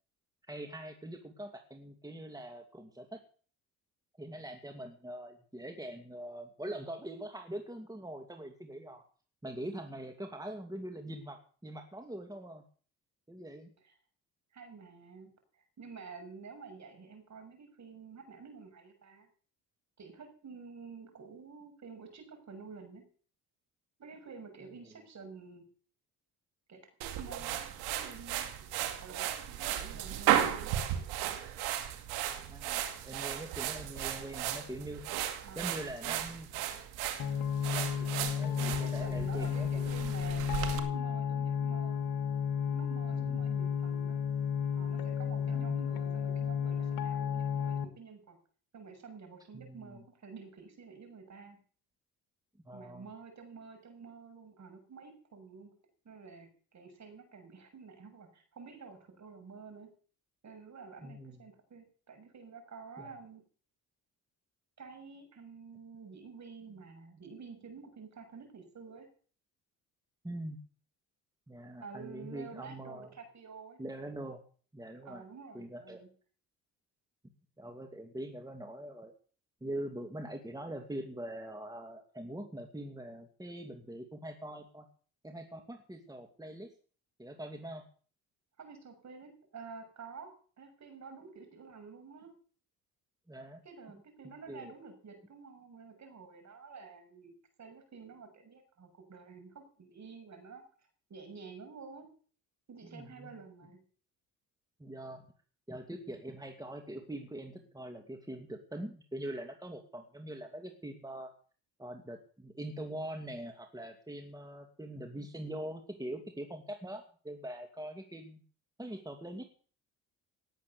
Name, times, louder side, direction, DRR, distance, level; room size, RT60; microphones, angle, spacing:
voice 1, 0.5-3.2 4.2-9.0 9.4-12.6 13.3-13.7 24.8-25.0 29.9-30.0 32.5-35.0 35.6-36.5 37.7-39.7 43.1-43.5 45.5-45.9 49.5-50.0 52.6-53.1 61.0-61.4 63.0-63.1 70.2-70.6 71.5-73.1 73.8-74.4 74.7-75.2 75.5-76.0 77.6-79.1 79.6-84.9 85.2-86.7 87.2-87.9 93.3-93.6 94.5-94.7 102.8-103.4 104.8-105.2 105.7-111.3 111.8-118.4 118.8-119.4, right 1 dB, 10° right, 5 dB, 2.4 m, -43 dB
voice 2, 14.5-19.3 20.0-23.0 24.0-25.6 26.7-28.7 29.0-30.8 35.4-35.8 36.0-36.2 38.6-40.5 40.7-42.0 42.7-44.2 44.8-48.4 48.7-51.6 52.7-55.7 56.0-59.9 60.4-63.4 64.8-69.1 71.8-73.8 75.0-76.1 88.6-92.3 93.6-97.3 97.6-102.1 102.7-103.8, right 5 dB, 50° right, 6 dB, 6.8 m, -50 dB
Sweeping the floor, 27.0-40.8, right 11 dB, 90° right, 2.2 m, -35 dB
sound 1, 37.2-47.8, left 7 dB, 60° left, 1.9 m, -33 dB
18.5 x 8.3 x 6.9 m, 0.43 s
cardioid pair, 80°, 37 cm